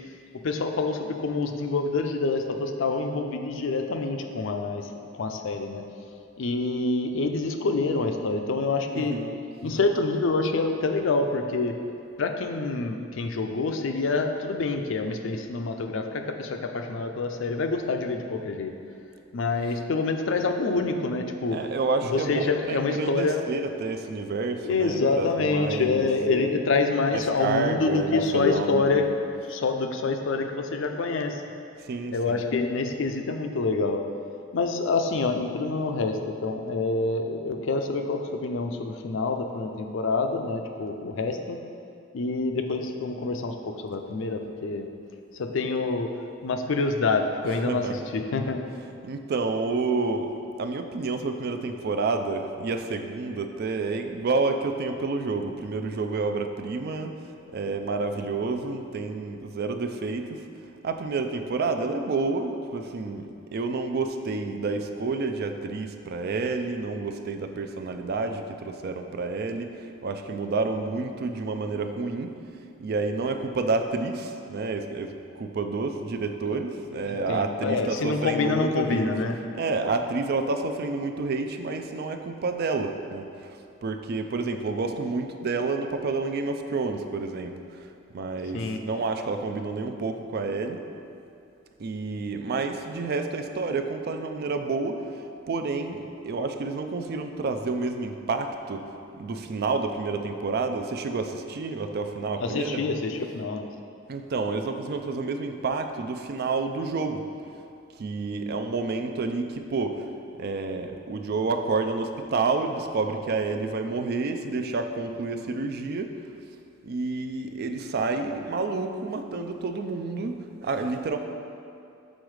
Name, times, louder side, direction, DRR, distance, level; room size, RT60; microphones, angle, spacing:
voice 1, 0.4-5.8 6.4-9.1 9.6-11.7 12.2-18.7 19.3-21.6 22.1-23.5 24.6-31.4 32.1-34.0 34.5-41.6 42.1-44.9 45.3-46.1 46.4-48.6 77.1-79.4 88.5-88.8 102.4-103.6, left 3 dB, 70° left, 5 dB, 0.5 m, -26 dB
voice 2, 8.9-9.4 21.5-26.1 27.1-29.1 31.8-32.4 47.6-47.9 49.0-50.3 50.6-57.2 57.5-60.5 60.8-72.3 72.8-79.1 79.5-87.9 88.1-90.8 91.8-98.9 99.2-102.8 104.1-107.3 108.0-110.1 110.4-116.1 116.8-121.2, right 3 dB, 50° right, 6 dB, 0.4 m, -29 dB
6.3 x 3.9 x 4.8 m, 2.5 s
head